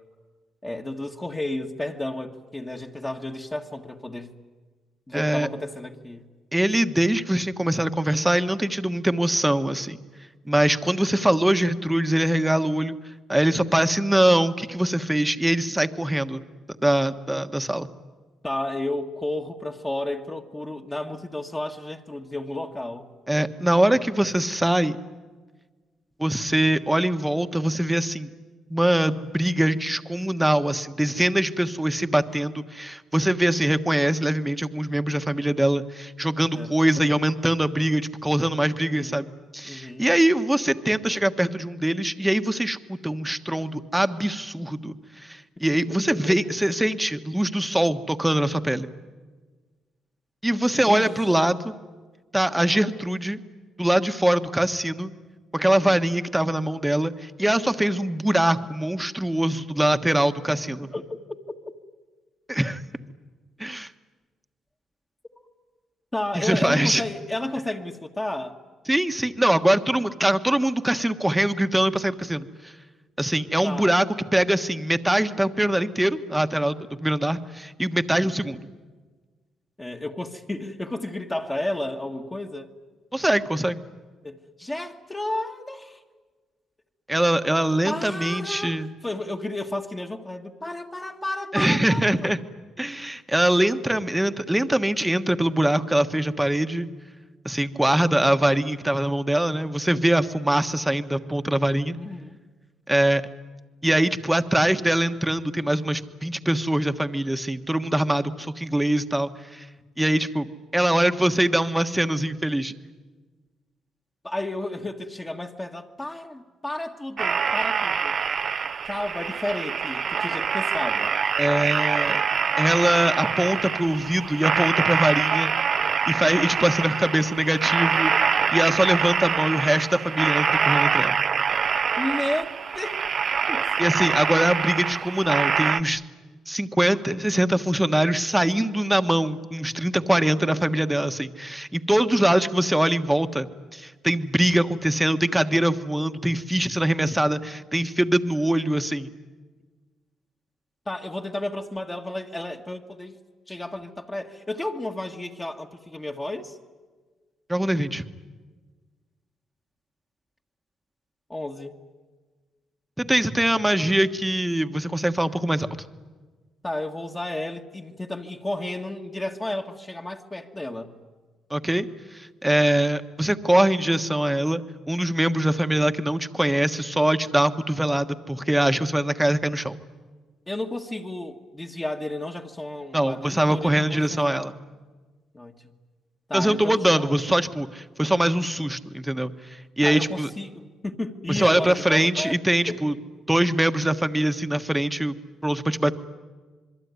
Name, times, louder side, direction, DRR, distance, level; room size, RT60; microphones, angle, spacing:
voice 1, 0.6-4.3 5.1-6.3 18.4-23.1 36.5-36.9 38.8-39.3 39.6-40.1 45.9-46.4 50.7-51.2 55.6-56.0 60.9-61.8 66.1-68.6 73.6-73.9 78.2-78.4 79.8-82.7 84.2-86.0 87.9-92.1 102.0-102.4 114.2-118.2 118.8-121.1 132.0-133.0 133.5-133.7 150.9-153.2 153.5-156.6 161.3-161.8 166.6-170.9 180.5-184.4 185.3-185.7 186.3-187.2 189.8-192.4 192.7-192.8, left 1 dB, 15° left, 1 dB, 1.6 m, -32 dB
voice 2, 5.1-5.5 6.5-10.0 10.5-13.0 13.3-16.4 16.8-17.9 23.3-25.0 26.2-28.3 28.7-48.9 50.4-51.7 52.3-53.4 53.8-55.1 55.5-60.9 62.5-62.8 63.6-63.9 66.3-67.0 68.9-72.7 73.2-78.7 83.1-83.8 87.1-88.9 91.5-92.4 92.8-96.9 97.4-102.0 102.9-103.2 103.8-109.7 110.0-110.5 110.7-112.7 121.4-122.2 122.6-125.5 126.1-128.1 128.5-131.1 133.8-136.0 136.5-149.1 157.5-158.0 163.0-165.7 171.5-179.8 182.9-184.5 186.3-190.3 191.3-192.9 193.3-195.2 195.4-196.0, right 1 dB, 5° right, 9 dB, 1.4 m, -23 dB
sound 1, 117.2-135.8, right 6 dB, 50° right, 0.7 m, -24 dB
26.5 x 22.0 x 9.6 m, 1.3 s
cardioid pair, 90°, 0 cm